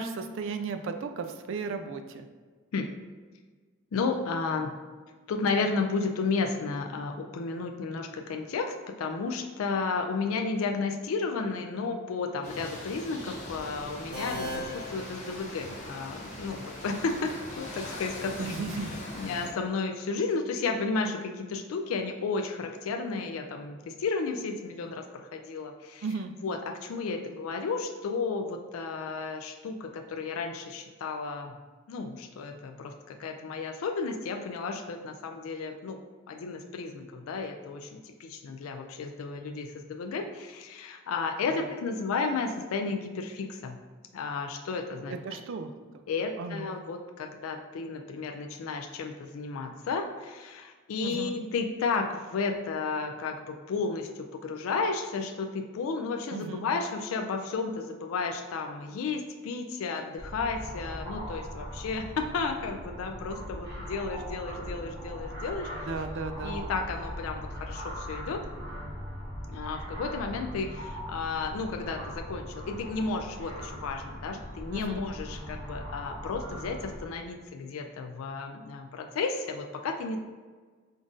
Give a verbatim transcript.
состояние потока в своей работе? Хм. Ну, а, тут, наверно, будет уместно, а, упомянуть немножко контекст, потому что у меня не диагностированный, но по там ряду признаков, а, у меня присутствует СДВГ. А, ну, как бы, так сказать, который, а, со мной всю жизнь. Ну, то есть я понимаю, что какие-то штуки, они очень характерные. Я там тестирование все эти миллион раз проходила. Мгм. Вот. А к чему я это говорю? Что вот, а, штука, которую я раньше считала, ну, что это просто какая-то моя особенность, я поняла, что это на самом деле, ну, один из признаков, да, и это очень типично для вообще СДВ людей с СДВГ. А, это так Так. называемое состояние гиперфикса. А, что это значит? Это что так А ну? Это вот когда ты, например, начинаешь чем-то заниматься, Мгм. и ты так в это как бы полностью погружаешься, что ты пол ну, вообще Мгм. забываешь вообще обо всём. Ты забываешь там есть, пить, отдыхать. А, ну, то есть вообще как бы, да, просто вот делаешь делаешь делаешь делаешь делаешь, Да, да, и да. так оно прям вот хорошо всё идёт. А в какой-то момент ты, а, ну, когда ты закончил, и ты не можешь, вот еще важно, да, что ты не Мгм. можешь как бы, а, просто взять, остановиться где-то в, а, процессе, вот пока ты не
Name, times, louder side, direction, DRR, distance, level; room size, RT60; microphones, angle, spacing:
voice 1, 0.0-2.3 18.4-18.9 26.0-26.3 41.5-41.7 45.2-45.7 46.4-46.7 51.0-51.3 56.3-56.7 65.9-66.5 74.7-75.0, right 4 dB, 65° right, 7 dB, 0.4 m, -35 dB
voice 2, 3.9-4.8 5.3-18.9 19.1-26.1 26.4-31.5 31.9-36.0 36.3-43.8 44.1-45.4 46.1-65.7 66.4-68.4 69.5-80.2, left 4 dB, 85° left, 4 dB, 0.4 m, -33 dB
sound 1, 12.4-19.5, left 1 dB, 35° left, 0.8 m, -41 dB
sound 2, 14.1-16.0, equal, 85° right, 1.3 m, -38 dB
sound 3, 60.2-77.1, equal, 45° right, 1.5 m, -40 dB
3.8 x 2.5 x 3.8 m, 1.4 s
head